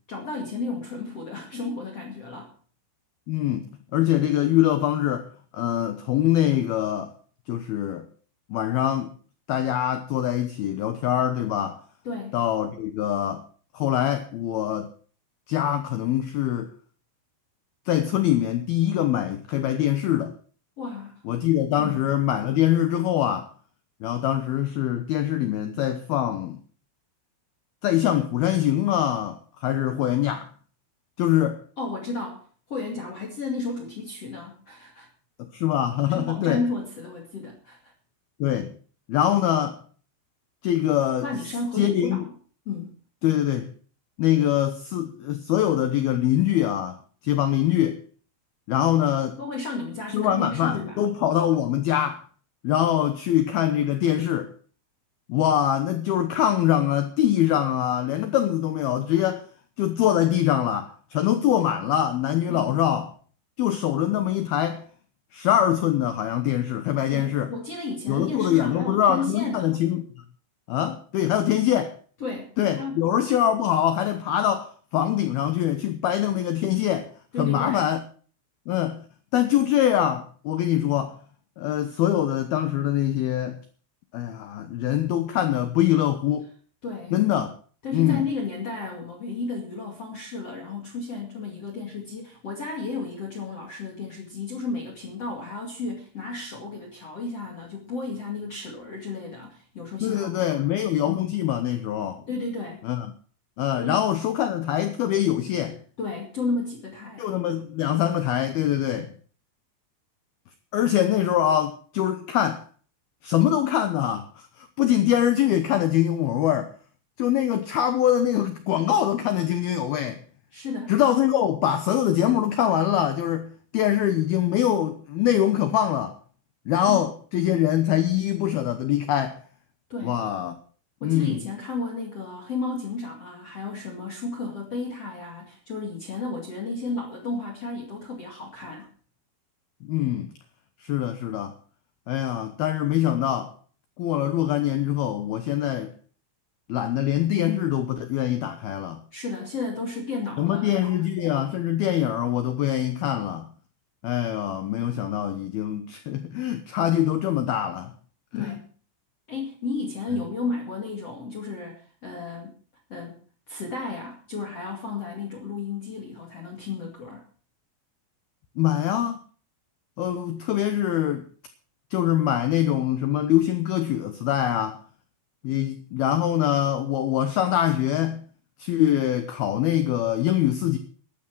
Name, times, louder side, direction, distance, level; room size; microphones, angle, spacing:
voice 1, 0.1-2.5 12.0-12.4 20.8-21.2 21.8-22.0 31.8-35.1 36.1-37.9 41.2-42.3 42.7-42.9 49.4-51.0 62.5-62.7 67.1-69.7 72.2-73.0 77.3-77.9 86.8-87.2 87.8-100.6 101.0-101.3 102.2-102.9 103.8-104.0 106.0-107.3 120.5-120.9 126.8-127.1 129.9-130.2 131.0-138.9 149.1-151.1 158.3-158.7 159.3-162.6 162.9-163.2 163.5-167.3, left 3 dB, 40° left, 2.4 m, -33 dB
voice 2, 3.3-7.1 7.5-8.1 8.5-9.1 9.5-11.8 12.3-13.5 13.7-14.9 15.5-16.7 17.9-20.3 21.3-23.5 24.0-26.6 27.8-30.5 31.2-31.6 35.4-36.6 38.4-38.7 39.1-39.8 40.6-41.3 41.8-42.2 43.2-43.7 44.2-47.0 47.2-48.0 48.7-49.4 50.1-52.2 52.6-54.5 55.3-59.4 59.8-63.1 63.6-64.8 65.3-67.5 68.1-70.0 70.7-72.0 72.6-77.1 77.4-78.0 78.7-79.0 79.3-81.2 81.6-83.6 84.1-86.5 87.1-87.5 87.9-88.2 100.0-102.2 102.8-103.1 103.6-105.8 107.2-109.1 110.7-112.6 113.2-116.7 117.2-120.2 120.9-126.2 126.7-129.4 130.0-130.6 131.0-131.4 139.8-140.3 140.8-141.6 142.1-143.5 144.0-145.9 146.7-149.0 150.4-153.5 154.0-157.9 158.3-158.6 168.6-169.2 170.0-171.3 171.9-174.8 175.4-178.2 178.6-180.8, left 11 dB, 90° left, 2.2 m, -23 dB
12.5 x 12.0 x 6.2 m
omnidirectional pair, 5.9 m